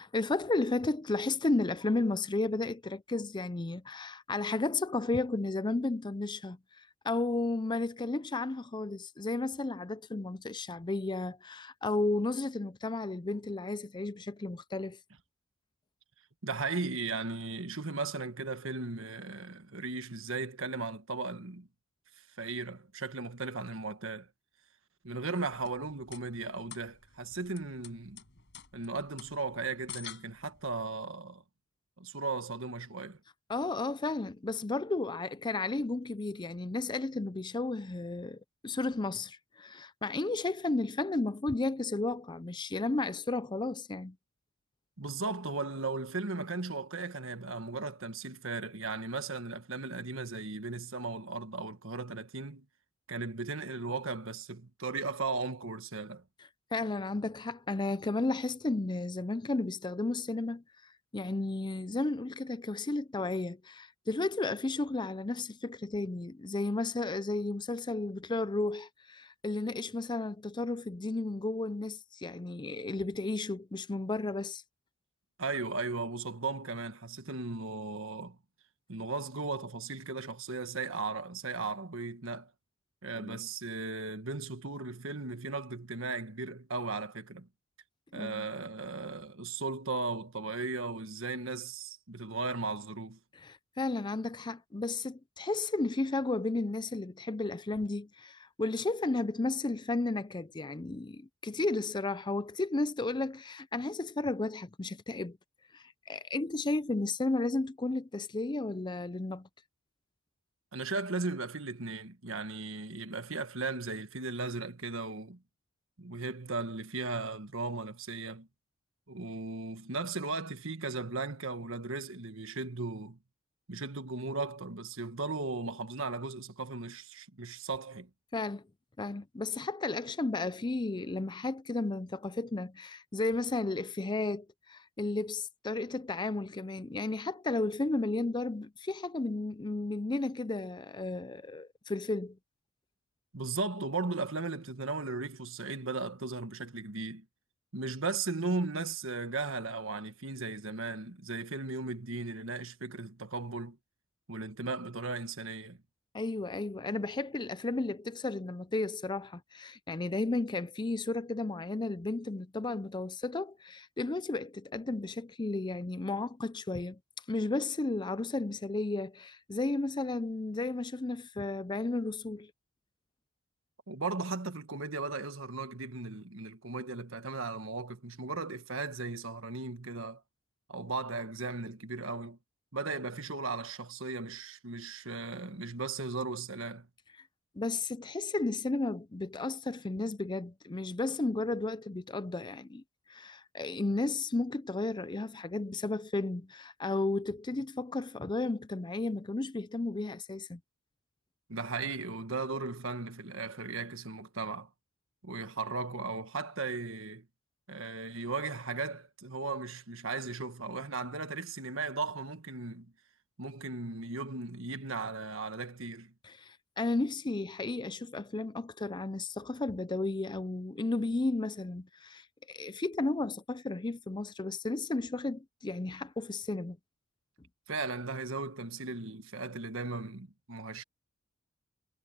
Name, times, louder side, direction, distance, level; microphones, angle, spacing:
voice 1, 0.0-15.0 33.5-44.2 56.7-60.6 61.1-74.6 83.1-83.4 88.1-88.5 93.4-105.4 105.7-109.5 128.3-128.6 129.0-142.4 156.1-167.0 167.3-172.5 187.6-192.8 193.1-200.6 216.2-226.8, left 2 dB, 20° left, 0.5 m, -33 dB
voice 2, 16.4-21.7 22.4-24.3 25.0-28.2 28.7-31.4 32.0-33.2 45.0-52.6 53.1-56.2 75.4-78.4 78.9-82.5 83.0-87.5 88.1-93.2 110.7-115.4 116.0-118.5 119.1-123.2 123.7-128.1 143.3-147.2 147.7-153.8 154.3-155.8 173.9-180.2 180.7-182.4 182.7-186.9 201.5-204.7 205.2-207.2 207.7-212.9 213.4-216.1 227.7-230.8, right 3 dB, 70° right, 1.5 m, -36 dB
sound 1, 25.5-30.9, left 8 dB, 60° left, 5.4 m, -49 dB
head